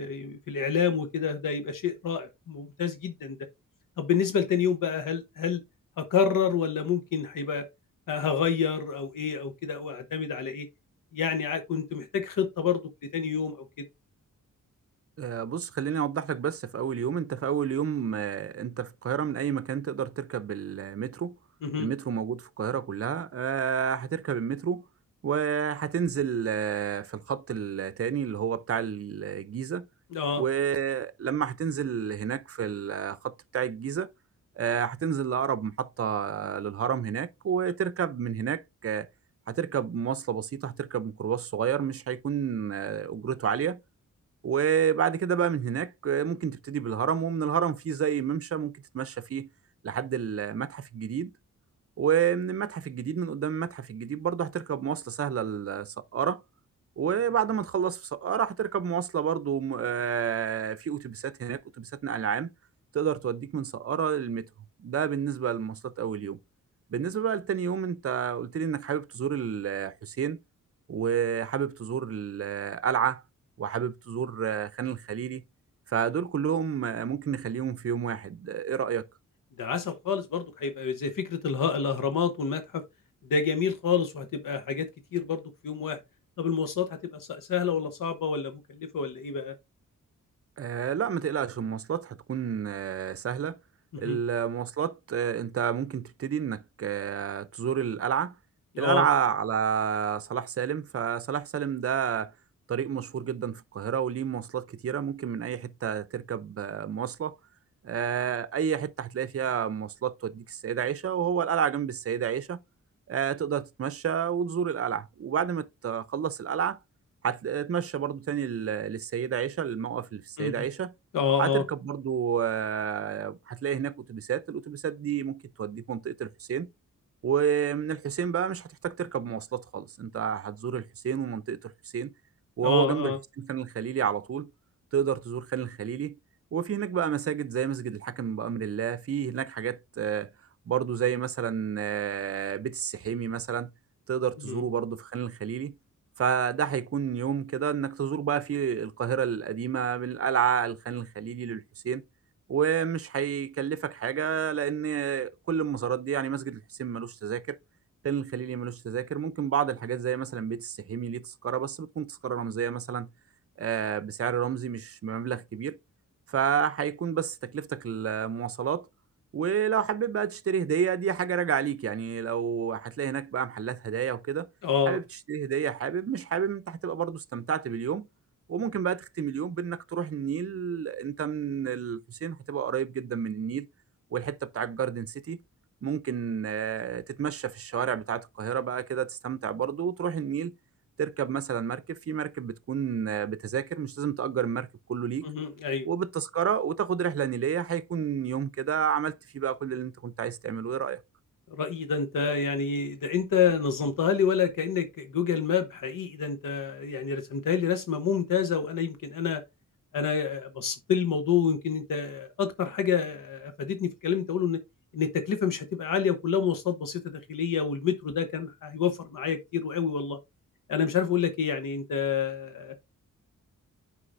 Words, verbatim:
في الإعلام وكده، ده يبقى شيء رائع، ممتاز جدًا ده. طب بالنسبة لتاني يوم بقى، هل هل هاكرّر والّا ممكن هيبقى هاغيّر أو إيه أو كده أو أعتمد على إيه؟ يعني ع كنت محتاج خطة برضه لتاني يوم أو كده. آآ بُص، خلّيني أوضّح لك بس في أول يوم، أنت في أول يوم آه، أنت في القاهرة من أي مكان تقدر تركب المترو، اهم. المترو موجود في القاهرة كلّها، آآ هتركب المترو وهتنزل آه، في الخط التاني اللي هو بتاع ال الجيزة، آه. ولمّا هتنزل هناك في الخط بتاع الجيزة، آآ هتنزل لأقرب محطة للهرم هناك، وتركب من هناك آه، هتركب مواصلة بسيطة، هتركب ميكروباص صغير مش هيكون آه، أجرته عالية. وبعد كده بقى من هناك ممكن تبتدي بالهرم، ومن الهرم في زي ممشى ممكن تتمشى فيه لحد المتحف الجديد، ومن المتحف الجديد من قدام المتحف الجديد برضه هتركب مواصلة سهلة لسقارة، وبعد ما تخلّص في سقارة هتركب مواصلة برضه م آآ في أوتوبيسات هناك، أوتوبيسات نقل عام تقدر توديك من سقارة للمترو، ده بالنسبة لمواصلات أول يوم. بالنسبة بقى لتاني يوم أنت قُلت لي إنك حابب تزور الحسين، وحابب تزور القلعة، وحابب تزور خان الخليلي، فدول كلّهم ممكن نخلّيهم في يوم واحد، إيه رأيك؟ ده عسل خالص برضُك، هيبقى زي فكرة اله الأهرامات والمتحف، ده جميل خالص وهتبقى حاجات كتير برضُك في يوم واحد. طب المواصلات هتبقى س سهلة والّا صعبة والّا مكلفة والّا إيه بقى؟ آآ لأ ما تقلقش المواصلات هتكون آه، سهلة، اهم. المواصلات آه، أنت ممكن تبتدي إنك آه، تزور القلعة، القلعة آه. على صلاح سالم، فصلاح سالم ده طريق مشهور جدًا في القاهرة وليه مواصلات كتيرة، ممكن من أي حتة تركب آه، مواصلة، آآ أي حتة هتلاقي فيها مواصلات توديك السيدة عيشة، وهو القلعة جنب السيدة عيشة، آآ تقدر تتمشى وتزور القلعة، وبعد ما تخلّص القلعة هتتمشى برضه تاني لل للسيدة عيشة، للموقف اللي في السيدة اهم. عيشة، آه. آه. هتركب برضه هتلاقي هناك أوتوبيسات، الأوتوبيسات دي ممكن توديك منطقة الحسين، ومن الحسين بقى مش هتحتاج تركب مواصلات خالص، أنت هتزور الحسين ومنطقة الحسين، وهو آه. جنب آه. الحسين خان الخليلي على طول، تقدر تزور خان الخليلي، وفي هناك بقى مساجد زي مسجد الحاكم بأمر الله، في هناك حاجات برضه زي مثلًا آه، بيت السحيمي مثلًا، تقدر تزوره اهم. برضه في خان الخليلي. فده هيكون يوم كده إنك تزور بقى فيه القاهرة القديمة من القلعة، الخان الخليلي، للحسين، ومش هيكلّفك حاجة لإن كل المزارات دي يعني مسجد الحسين ما لوش تذاكر، خان الخليلي ما لوش تذاكر، ممكن بعض الحاجات زي مثلًا بيت السحيمي ليه تذكرة بس بتكون تذكرة رمزية مثلًا آآ بسعر رمزي مش بمبلغ كبير، فهيكون بس تكلفتك المواصلات، ولو حبيت بقى تشتري هدية دي حاجة راجعة ليك، يعني لو هتلاقي هناك بقى محلات هدايا وكده حابب آه. تشتري هدية حابب، مش حابب أنت هتبقى برضه استمتعت باليوم، وممكن بقى تختم اليوم بإنك تروح النيل، أنت من الحسين هتبقى قريب جدًا من النيل، والحتة بتاعة جاردن سيتي، ممكن آه، تتمشى في الشوارع بتاعة القاهرة بقى كده تستمتع برضه، وتروح النيل تركب مثلًا مركب، في مركب بتكون آه، بتذاكر مش لازم تأجر المركب كله ليك، اهم. أيوه. وبالتذكرة وتاخد رحلة نيلية، هيكون يوم كده عملت فيه بقى كل اللي أنت كنت عايز تعمله، إيه رأيك؟ رأيي ده أنت يعني ده أنت نظّمتها لي ولا كأنك جوجل ماب حقيقي، ده أنت يعني رسمتها لي رسمة ممتازة، وأنا يمكن أنا أنا بسّطت لي الموضوع، ويمكن أنت أكتر حاجة أفادتني في الكلام اللي أنت بتقوله إن إن التكلفة مش هتبقى عالية وكلّها مواصلات بسيطة داخلية، والمترو ده كان هيوفّر معايا كتير وأوي والله. أنا مش عارف أقول لك إيه، يعني أنت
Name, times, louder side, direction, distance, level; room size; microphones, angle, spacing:
voice 1, 0.0-3.4 4.0-5.6 6.0-7.6 8.1-10.7 11.1-12.8 13.1-13.8 21.6-21.9 30.1-30.4 79.6-82.8 83.2-86.0 86.4-89.5 93.9-94.2 98.7-99.1 120.4-120.7 121.1-121.6 132.6-133.2 144.5-144.6 174.6-175.0 195.2-195.9 201.5-209.4 209.9-214.6 214.9-220.2 220.7-222.7, left 7 dB, 85° left, 0.9 m, -28 dB
voice 2, 15.2-21.4 21.8-24.8 25.2-29.9 30.4-34.1 34.6-39.1 39.5-43.8 44.4-49.5 49.8-51.3 52.0-56.4 57.0-62.5 62.9-64.5 64.8-66.4 66.9-70.4 70.9-73.2 73.6-75.4 75.9-79.0 90.6-93.6 94.0-98.3 98.8-102.3 102.7-107.4 107.8-112.6 113.1-116.8 117.2-120.9 121.4-126.7 127.2-132.1 132.6-134.5 134.9-136.1 136.5-140.3 140.7-143.7 144.1-145.7 146.2-152.0 152.5-157.6 158.0-163.1 163.6-165.8 166.3-168.9 169.3-174.5 174.9-175.0 175.3-178.1 178.5-183.7 184.1-185.4 185.8-190.5 191.0-195.3 195.8-201.0, right 8 dB, 45° right, 0.5 m, -30 dB
9.8 x 4.8 x 2.5 m
wide cardioid pair, 145°, 32 cm